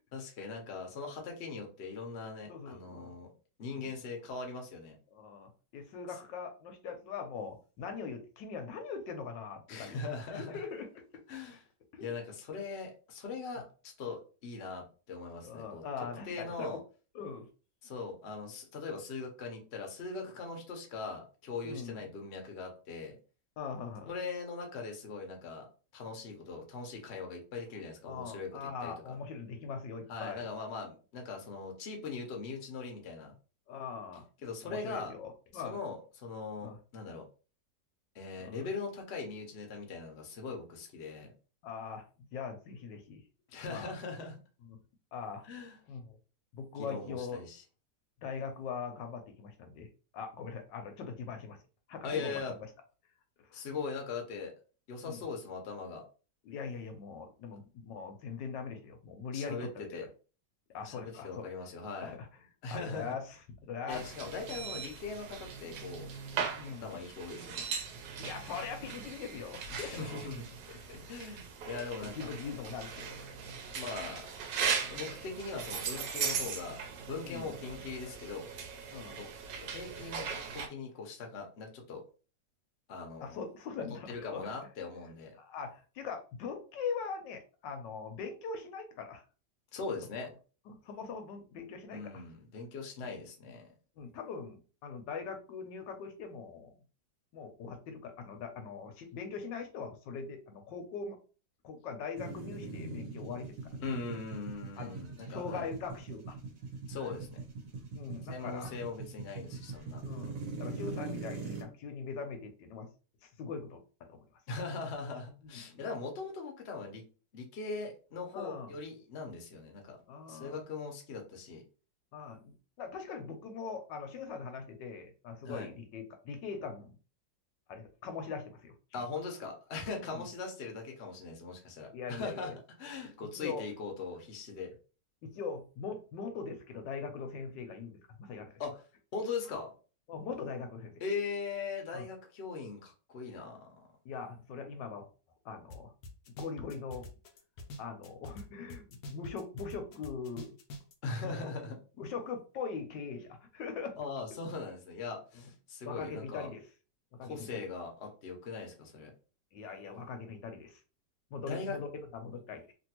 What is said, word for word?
確かになんか、その畑によっていろんなね、あそうそうそう。のー人間性変わりますよね。あーで、数学科の人たちはもう何を言って、君は何を言ってんのかなっていう感じです。いや、なんかそれ、それがちょっといいなって思いますね。こう、ああ、特定確かにそれも、の、うん、そう、あの、す例えば数学科に行ったら、数学科の人しか共有してないうん。文脈があって、あそあ、れの中ですごいなんか楽しいこと、楽しい会話がいっぱいできるじゃないですか。面白いこと言ったりああ、とか。面白いのできますよ、いっはい。だぱい。からまあまあ、なんかその、チープに言うと身内乗りみたいな。ああ、けどそ面白いですれが、よ。あその、その、あ、なんだろう、えーレベルの高い身内ネタみたいなのがすごい僕好きで。ああ、じゃあぜひぜひ。まあ、うん、ああ、うん、僕は議論もしたい一応、し。大学は頑張ってきましたんで、あ、ごめんなさい。あの、ちょっと自慢します。博あ、い士号やいや、まで取りました。すごい、なんかだって、良さそううん。ですもん、頭が。いやいやいや、もう、でも、もう全然ダメでしたよ。もう無理やり取喋っったみたいな。てて、あ、そうですか。喋っててわそう。かりますよ。はい。あ、ありがとうございます。ありがとうございいや、しかもます。大体あの理系の方って、こう、うん。頭いい人多いですよね。いや、それはピチピチですよ。いや、でもなんか、自分で言うのもなんですけど。まあ、僕的にはその文系の方が、文系もうん。ピンキリですけど、うん。こう、平均的にこう下が、なんかちょっと、ああ、その、う、そうなんだ。劣ってるかもなって思うんで、あ、っていうか、文系はね、あの、勉強しないから、そうですね。そもそも。そもそも文勉強しうないから。ん、勉強しないですね。うん、多分、あの、大学入学しても、もう終わってるから、あの、だ、あの、し、勉強しない人はそれで、あの、高校、ここから大学入試で勉強終わりですから。うん、あの、なんか、はい。生涯学習が。そうですね。うん、だ専から、門性も別にないですし、そんな。うん、だから、周さんみたいになんか急に目覚めてっていうのは、すごいことだと思います。うん。いや、だからもともと僕多分理、理系のうん。方よりなんですよね。なんか、数あ学も好きだったし、あ、だ確かに僕も、あの、しゅんさんと話してて、あ、すごいはい。理系感、理系感、あれ、醸し出してますよ、しゅあ、んさ本当ですか？ん。醸しうん。出してるだけかもしれないです。もしかしたいやいやいやいや、ら。こう、ついてい一応、こうと必死で。一応、も、元ですけど、大学の先生がいるんですか？まさにあれです。あ、本当ですか？も元大学の先生。えー、大うん。学教員かっこいいな。いや、それは今は、あの、ゴリゴリの、あの、無職、無職、無職っぽい経営者。ああ、そうなんですね。いや、うん。すごい、若気の至りでなんか、す。若気個性の至りです。があってよくないですか、それ。いやいや、若気の至りです。戻り、大学、戻れるな、戻りたいで。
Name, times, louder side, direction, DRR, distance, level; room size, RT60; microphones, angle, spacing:
voice 1, 0.1-3.3 3.6-5.0 9.7-10.6 11.3-11.6 12.0-15.8 16.3-16.8 17.8-23.2 24.1-28.5 28.8-28.9 30.1-33.3 34.4-35.1 35.5-37.3 38.1-41.3 43.5-44.4 45.5-45.8 46.8-47.6 52.0-52.5 53.5-54.5 54.9-56.0 59.3-60.1 60.8-62.1 62.6-63.1 63.9-66.1 66.8-67.6 69.7-72.3 73.7-74.3 74.9-76.8 77.1-78.5 79.2-80.3 80.5-82.0 82.9-83.4 84.1-85.3 89.7-90.3 91.9-93.7 103.8-105.7 106.9-107.4 108.3-110.0 114.5-117.0 117.3-120.0 120.3-121.6 125.4-125.7 128.9-132.5 132.8-134.7 138.6-138.7 139.1-139.7 141.0-143.7 151.0-151.8 154.0-156.5 157.2-159.1 161.5-161.8, left 4 dB, 50° left, 2 dB, 0.9 m, -40 dB
voice 2, 2.4-3.1 3.6-4.0 5.1-10.0 10.3-10.9 11.9-12.1 15.4-16.8 17.1-17.5 21.6-22.0 23.6-24.1 28.1-30.5 33.7-34.3 34.6-35.8 36.6-36.8 38.4-38.7 41.6-42.1 42.3-43.2 43.7-43.9 44.6-44.8 45.1-45.4 45.9-46.2 46.5-47.4 48.2-49.9 50.1-51.6 51.9-52.7 53.5-53.6 55.0-55.3 56.4-59.9 60.7-61.5 62.0-64.1 66.6-67.0 68.2-70.0 72.0-73.2 77.3-77.5 78.9-79.2 83.2-84.5 85.4-89.2 90.7-92.2 93.0-93.2 94.0-96.8 97.3-101.2 101.6-103.5 104.8-104.9 105.3-106.4 107.9-108.7 110.0-112.9 113.2-114.2 115.4-115.8 118.3-118.7 120.1-120.6 122.1-127.0 127.7-129.0 130.0-130.2 131.9-132.5 133.4-133.6 135.2-138.5 140.1-140.9 141.9-142.0 144.0-145.1 145.4-145.9 146.4-147.1 147.8-150.6 151.2-151.5 152.0-154.0 155.8-156.6 157.2-157.6 159.5-160.8 161.3-161.9 162.1-162.6, left 5 dB, 90° left, 5 dB, 1.4 m, -41 dB
sound 1, 63.9-80.7, right 6 dB, 80° right, 1.3 m, -39 dB
sound 2, 102.2-111.6, right 4 dB, 55° right, 1.2 m, -42 dB
sound 3, 145.7-145.8 146.0-148.4 148.7-150.9, left 1 dB, 70° left, 1.1 m, -45 dB
3.1 x 2.6 x 2.8 m, 0.36 s
omnidirectional pair, 1.9 m